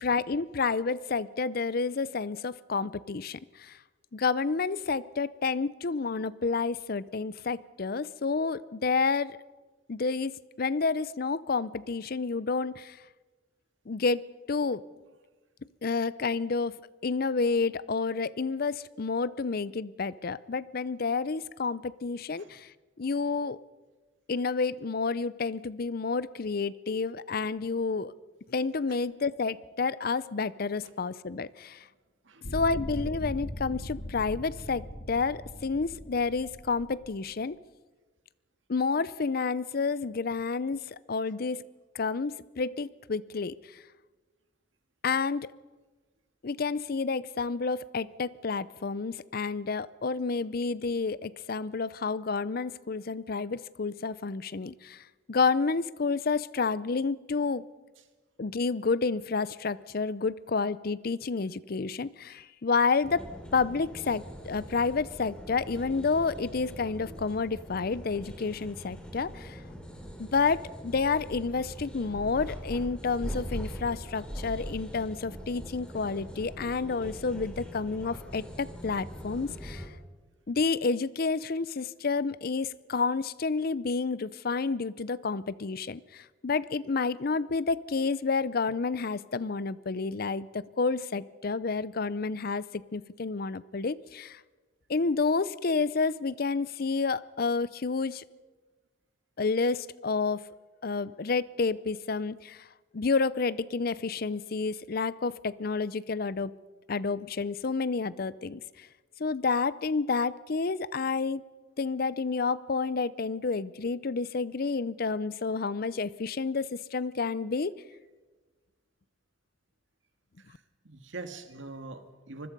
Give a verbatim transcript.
Pri- in private sector there is a sense of competition. Government sector tend to monopolize certain sectors, so there there is when there is no competition, you don't get to uh, kind of innovate or uh, invest more to make it better. But when there is competition, you innovate more, you tend to be more creative, and you tend to make the sector as better as possible. So I believe when it comes to private sector, since there is competition, more finances, grants, all this comes pretty quickly. And we can see the example of edtech platforms, and uh, or maybe the example of how government schools and private schools are functioning. Government schools are struggling to give good infrastructure, good quality teaching education, while the public sector, uh, private sector, even though it is kind of commodified, the education sector, but they are investing more in terms of infrastructure, in terms of teaching quality, and also with the coming of edtech platforms, the education system is constantly being refined due to the competition. But it might not be the case where government has the monopoly, like the coal sector where government has significant monopoly. In those cases we can see a, a huge list of uh, red tapeism, bureaucratic inefficiencies, lack of technological adop- adoption, so many other things. So that in that case, I think that in your point, I tend to agree to disagree in terms of how much efficient the system can be. Yes, no, your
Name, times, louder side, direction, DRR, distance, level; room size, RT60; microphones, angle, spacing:
voice 1, 0.0-3.8 4.1-9.4 9.9-13.0 13.9-14.8 15.8-16.8 17.0-22.7 23.0-23.6 24.3-28.1 28.5-31.9 32.5-37.6 38.7-41.7 41.9-43.8 45.0-45.5 46.4-57.7 58.4-63.3 63.5-69.6 70.2-79.9 80.5-94.4 94.9-98.2 99.4-100.5 100.8-102.7 102.9-106.5 106.9-108.9 109.2-111.4 111.8-117.7, left 4 dB, 50° left, 19 dB, 0.6 m, -30 dB
sound 1, 32.4-37.3, equal, 80° left, 3.3 m, -39 dB
sound 2, 63.0-79.9, equal, 5° left, 3.0 m, -42 dB
voice 2, 120.4-122.5, right 3 dB, 90° right, 8 dB, 2.0 m, -44 dB
25.0 x 21.0 x 5.3 m, 1.3 s
head